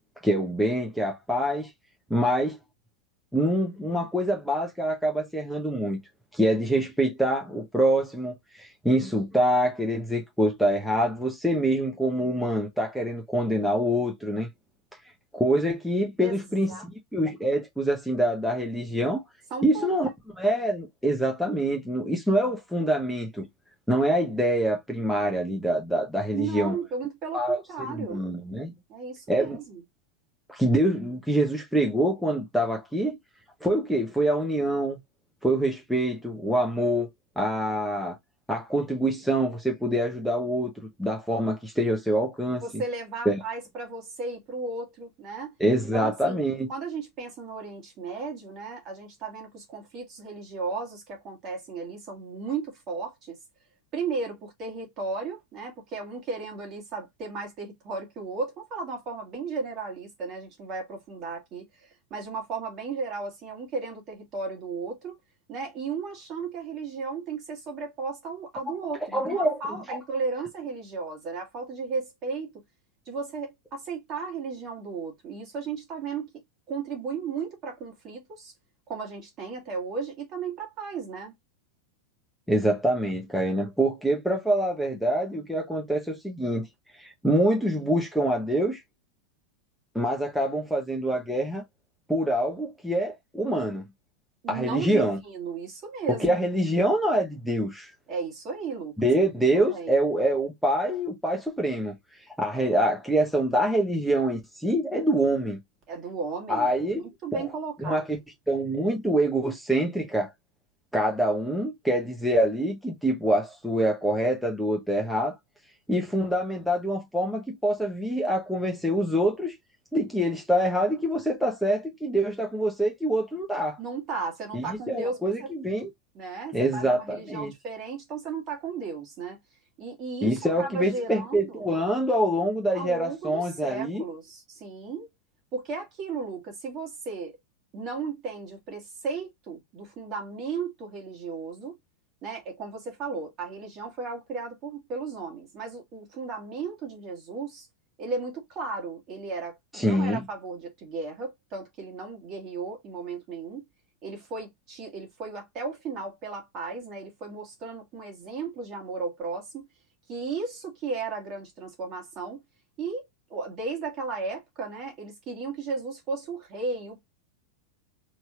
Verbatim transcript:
que é o bem, que é a paz, mas num, uma coisa básica ela acaba se errando muito, que é desrespeitar o próximo, insultar, querer dizer que o outro está errado, você mesmo como humano está querendo condenar o outro, né? Coisa que, pelos Exato. princípios éticos assim da, da religião, São isso não, não é exatamente, não, isso não é o fundamento, não é a ideia primária ali da, da, da religião. Não, muito pelo contrário. Humano, né? É isso é, mesmo. O que, Deus, o que Jesus pregou quando estava aqui foi o quê? Foi a união, foi o respeito, o amor, a... a contribuição, você poder ajudar o outro da forma que esteja ao seu alcance. Você levar a paz para você e para o outro, né? Exatamente. Então, assim, quando a gente pensa no Oriente Médio, né, a gente está vendo que os conflitos religiosos que acontecem ali são muito fortes. Primeiro, por território, né? Porque é um querendo ali sabe, ter mais território que o outro. Vamos falar de uma forma bem generalista, né? A gente não vai aprofundar aqui, mas de uma forma bem geral, assim, é um querendo o território do outro. Né? E um achando que a religião tem que ser sobreposta ao, ao do outro. Então, a, falta, a intolerância religiosa, né? A falta de respeito, de você aceitar a religião do outro. E isso a gente está vendo que contribui muito para conflitos, como a gente tem até hoje, e também para a paz, né? Exatamente, Karina. Porque, para falar a verdade, o que acontece é o seguinte: muitos buscam a Deus, mas acabam fazendo a guerra por algo que é humano. A não religião. Divino, isso mesmo. Porque a religião não é de Deus. É isso aí, Lucas. De, Deus é. É, o, é o Pai, o Pai Supremo. A, a criação da religião em si é do homem. É do homem. Aí, muito bem colocado. Uma questão muito egocêntrica. Cada um quer dizer ali que tipo a sua é a correta, a do outro é errado. E fundamentar de uma forma que possa vir a convencer os outros de que ele está errado e que você está certo e que Deus está com você e que o outro não está. Não está, você não está com Deus. Isso é uma coisa você, que vem... Né? Você exatamente. Tá numa religião diferente, então você não está com Deus, né? E, e isso, isso é o que vem se perpetuando ao longo das ao gerações longo dos séculos, aí. Sim, porque é aquilo, Lucas, se você não entende o preceito do fundamento religioso, né? É como você falou, a religião foi algo criado por, pelos homens, mas o, o fundamento de Jesus... ele é muito claro, ele era, não era a favor de, de guerra, tanto que ele não guerreou em momento nenhum, ele foi, ele foi até o final pela paz, né? Ele foi mostrando com exemplos de amor ao próximo, que isso que era a grande transformação, e desde aquela época, né, eles queriam que Jesus fosse o rei, o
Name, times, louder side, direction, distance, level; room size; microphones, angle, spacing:
voice 1, 0.2-1.7 2.1-2.5 3.3-6.0 6.3-14.5 15.3-19.2 19.6-20.1 20.4-23.5 23.9-26.7 27.3-28.7 29.3-29.6 30.5-33.2 33.6-35.0 35.4-37.1 37.4-38.2 38.5-40.7 41.0-42.8 43.2-43.4 45.6-46.7 69.1-69.6 69.9-70.0 82.5-86.7 87.0-88.8 89.9-91.6 92.1-93.8 94.5-95.2 96.2-97.9 99.0-101.9 102.4-105.6 106.5-107.5 107.8-108.2 108.5-110.3 110.9-115.3 115.9-119.5 119.9-123.8 124.5-125.9 126.5-127.5 130.2-134.0 149.7-150.2, right 1 dB, ahead, 0.9 m, -25 dB
voice 2, 19.5-19.9 26.3-28.2 28.9-29.8 42.6-45.5 45.9-46.4 46.7-53.4 53.9-65.2 65.5-72.6 73.0-76.3 76.7-78.5 78.9-81.3 94.4-96.4 98.1-99.0 99.5-99.9 105.9-108.1 123.8-125.5 126.1-129.4 129.8-131.6 132.7-135.1 135.5-137.4 137.7-141.8 142.2-147.7 148.0-153.6 154.0-159.7 160.1-162.4 162.8-163.0 163.3-167.1, right 4 dB, 35° right, 1.8 m, -35 dB
4.2 x 3.1 x 2.4 m
figure-of-eight pair, 90°, 0 cm